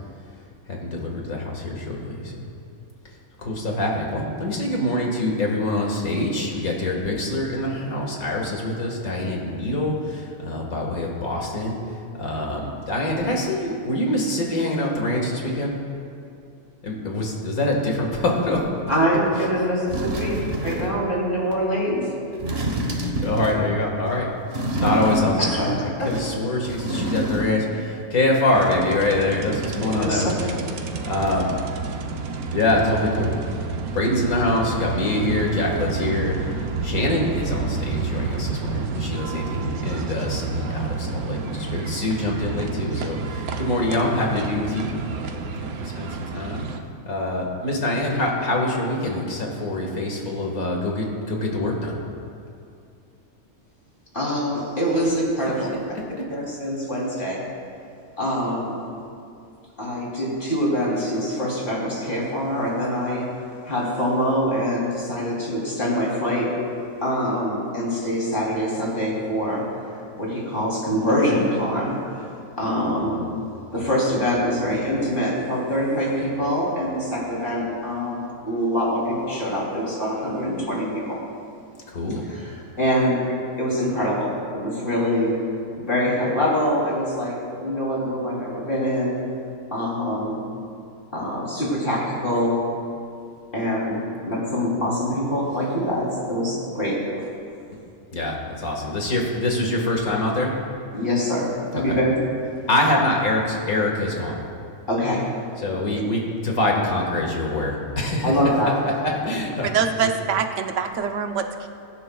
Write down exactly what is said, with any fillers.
having delivered to the house here shortly. So cool stuff happening. Well, let me say good morning to everyone on stage. We got Derek Bixler in the house. Iris is with us. Diane Needle, uh, by way of Boston. Um, Diane, did I see you? Were you in Mississippi hanging out at the ranch this weekend? It was, was that a different photo? I'm in Mississippi right now. I'm in New Orleans. All right, there you go. All right. Not always helpful. I could have swore she was she's at the ranch. K F R, baby, right there. That's what's going on there. Um, yeah, totally cool. Braden's in the house. You got Mia here. Jacqueline's here. Shannon is on stage joining us this morning. Sheila's auntie and uh, singing out of Salt Lake, which is great. Sue jumped in late too. So good morning, y'all. Happy to be with you. Uh, Miss Diane, how, how was your weekend except for a face full of uh, go get go get the work done? Um, it was incredible. I've been there since Wednesday. Um, I did two events. The first event was K F R, and then I had FOMO and decided to extend my flight um, and stay Saturday, Sunday for what he calls conversion time. Um, The first event was very intimate, about thirty-five people, and the second event, um, a lot more people showed up. It was about one hundred twenty people. Cool. And it was incredible. It was really very high level. It was like no other room I've ever been in. Um, uh, super tactical, and met some awesome people like you guys. It was great. Yeah, that's awesome. This year, this was your first time out there? Yes, sir. Have okay. you been? I have not. Eric's, Erica's gone. Okay. So we, we divide and conquer, as you're aware. I love that. For those of us back in the back of the room, what's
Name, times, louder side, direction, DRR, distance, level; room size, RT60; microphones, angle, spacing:
voice 1, 0.7-2.5 3.4-11.8 12.1-15.7 16.8-18.7 23.2-25.8 26.0-30.6 31.1-31.5 32.5-33.4 33.9-36.4 36.8-44.9 45.8-46.6 47.1-52.0 81.9-82.2 98.1-100.5 101.9-102.0 102.7-104.4 105.6-108.4 109.0-109.7 110.0-110.1, left 1 dB, 70° left, -1 dB, 2.2 m, -25 dB
voice 2, 18.9-20.4 20.6-22.1 25.4-25.7 26.0-26.1 29.8-30.3 54.1-55.7 56.3-57.4 58.2-58.7 59.8-66.5 67.0-69.6 70.2-72.0 72.6-73.2 73.7-81.2 82.1-83.2 83.6-85.3 85.8-89.2 89.7-90.4 91.1-92.5 93.5-97.0 100.9-101.5 101.7-102.1 104.9-105.2 108.2-108.7, equal, 35° left, -5 dB, 3.5 m, -24 dB
sound 1, 19.4-19.5 19.9-21.0 22.3-23.7 24.5-25.6 26.0-27.7 28.0-28.1, right 1 dB, 45° right, 1.4 m, -27 dB
sound 2, 28.5-46.8, right 4 dB, 75° right, 1.3 m, -30 dB
voice 3, 109.6-111.7, right 6 dB, 60° right, 5 dB, 1.1 m, -24 dB
22.5 x 11.0 x 2.3 m, 2.5 s
omnidirectional pair, 1.5 m